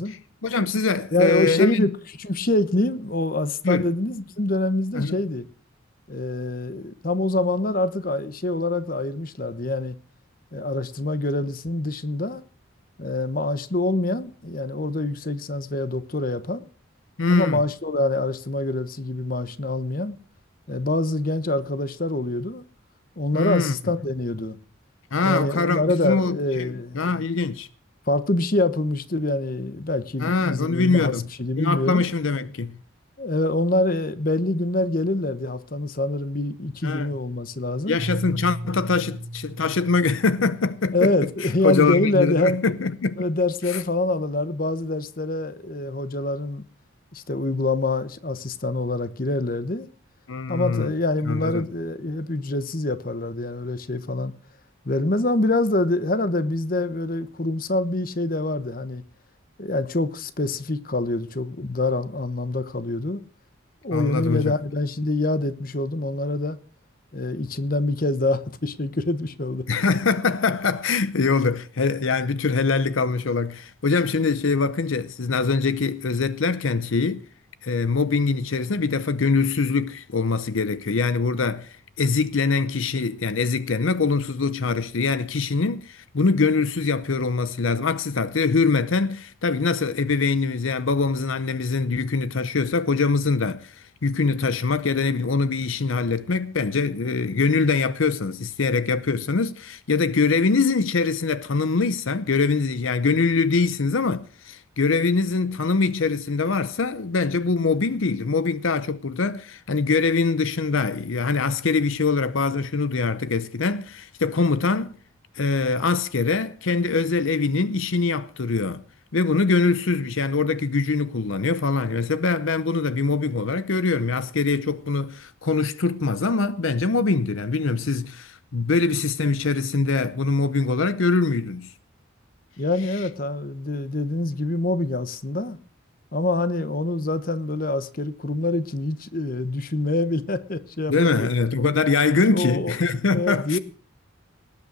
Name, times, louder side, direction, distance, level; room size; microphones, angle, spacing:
voice 1, 0.1-1.8 3.6-3.9 4.9-5.2 17.2-17.6 23.3-23.8 25.1-27.7 30.2-31.3 31.6-32.8 36.8-37.1 37.9-43.2 43.7-43.8 50.3-50.9 51.3-51.7 63.9-64.5 69.7-77.2 77.6-114.9 115.3-118.8 119.1-131.7 140.9-143.6, left 4 dB, 80° left, 0.7 m, -23 dB
voice 2, 1.1-1.9 2.2-5.4 6.1-10.0 10.5-12.4 13.0-16.6 17.3-20.1 20.7-22.6 23.2-24.6 25.2-27.2 28.1-32.0 33.2-38.0 40.9-42.6 43.2-46.6 47.1-49.9 50.5-54.3 54.8-59.0 59.6-63.2 63.8-66.6 67.1-69.6 74.5-74.6 132.6-135.6 136.1-141.3 142.3-142.7 143.1-143.6, left 2 dB, 45° left, 1.1 m, -25 dB
Keyboard (musical), 38.0-41.1, equal, 40° right, 1.6 m, -35 dB
19.0 x 8.5 x 6.2 m
head